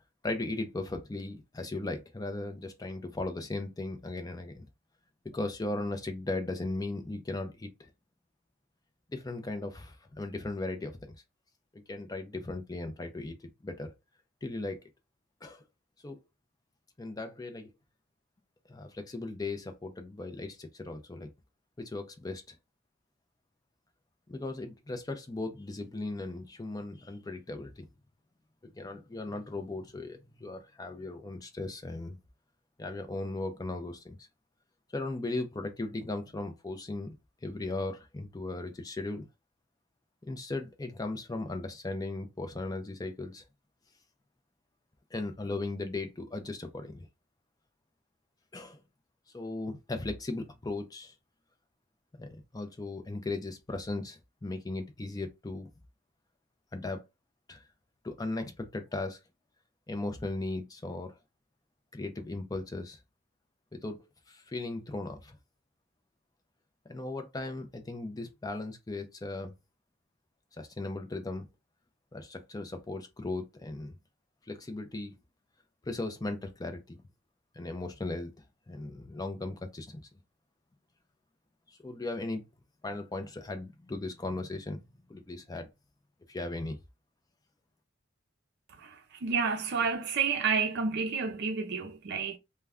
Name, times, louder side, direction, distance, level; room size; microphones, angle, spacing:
voice 1, 0.2-4.6 5.3-7.9 9.1-11.1 11.7-13.4 13.6-13.9 14.4-14.8 15.4-15.6 16.0-16.2 17.0-17.7 18.7-21.3 21.8-22.6 24.3-27.9 28.6-32.2 32.8-34.2 34.9-37.1 37.4-39.3 40.2-43.4 45.1-47.1 48.5-48.8 49.3-51.1 52.1-55.7 56.7-57.0 57.5-57.6 58.0-59.2 59.9-61.2 61.9-63.0 63.7-65.4 66.9-69.5 70.6-71.5 72.1-74.0 74.5-75.1 75.9-77.0 77.5-78.3 78.7-80.1 81.8-82.5 82.8-84.8 85.1-85.7 86.3-86.8, left 2 dB, 20° left, 0.4 m, -37 dB
voice 2, 88.8-92.4, right 5 dB, 55° right, 0.5 m, -30 dB
2.2 x 2.2 x 3.5 m
head